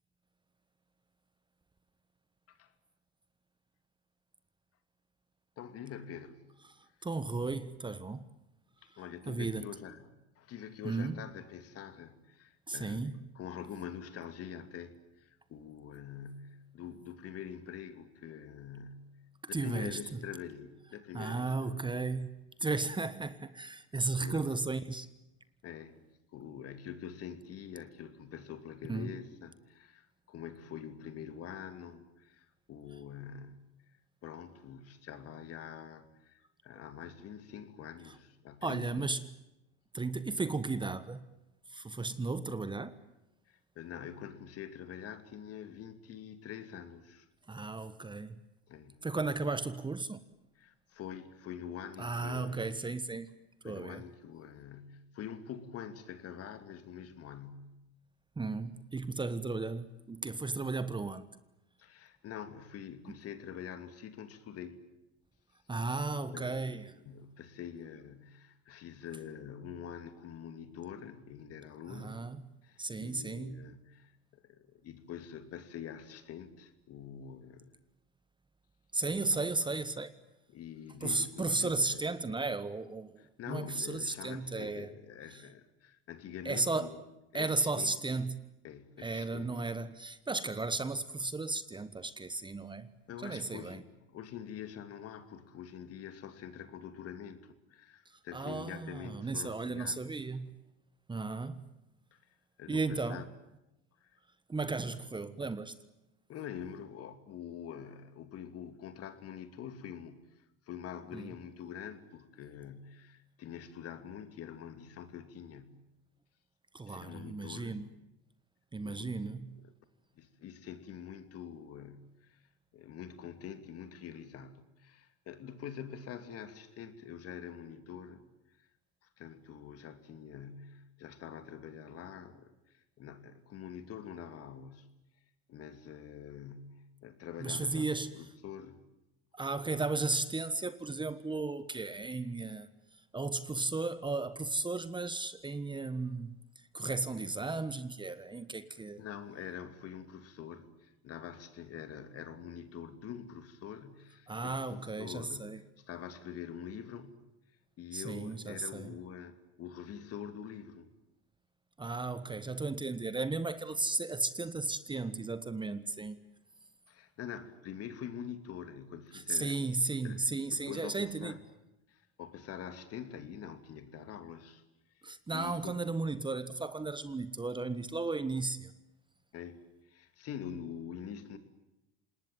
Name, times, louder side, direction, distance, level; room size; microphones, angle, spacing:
voice 1, 5.6-6.5 8.8-19.1 19.5-22.0 22.9-23.1 24.2-24.5 25.6-26.0 26.3-33.6 34.2-39.1 43.5-47.3 48.7-49.0 50.6-52.8 53.6-57.8 61.8-64.8 66.2-72.2 72.6-77.8 80.5-82.1 83.2-87.0 87.3-87.9 88.6-89.5 93.1-100.0 102.1-102.2 102.6-103.3 104.0-104.1 106.3-110.2 110.7-115.8 116.9-117.9 118.8-119.2 120.1-122.0 122.3-122.4 122.7-128.2 129.2-134.9 135.5-138.8 149.0-157.2 157.8-160.9 166.9-169.6 170.0-171.4 171.9-174.6 175.3-175.8 179.3-179.6 179.9-181.4, left 8 dB, 50° left, 2.7 m, -46 dB
voice 2, 6.7-8.2 9.3-9.6 10.8-11.1 12.7-13.2 19.5-20.2 21.1-25.1 28.9-29.1 38.6-39.2 39.9-41.3 41.7-43.0 47.5-48.4 49.0-50.2 52.0-53.3 53.6-54.0 58.4-61.3 65.7-66.9 71.9-72.4 72.8-73.7 78.9-80.1 81.0-84.9 85.3-85.4 86.4-86.9 87.3-88.4 89.0-92.9 93.2-93.8 98.3-100.5 101.1-101.7 102.7-103.2 104.5-105.7 111.1-111.3 116.7-117.9 118.7-119.6 137.4-138.1 139.3-142.7 143.1-146.4 146.7-149.0 154.3-155.6 157.9-158.9 161.8-166.2 169.1-171.4 175.0-178.7, right 3 dB, 15° right, 1.3 m, -35 dB
27.0 x 20.0 x 9.3 m
hypercardioid pair, 85°, 30 cm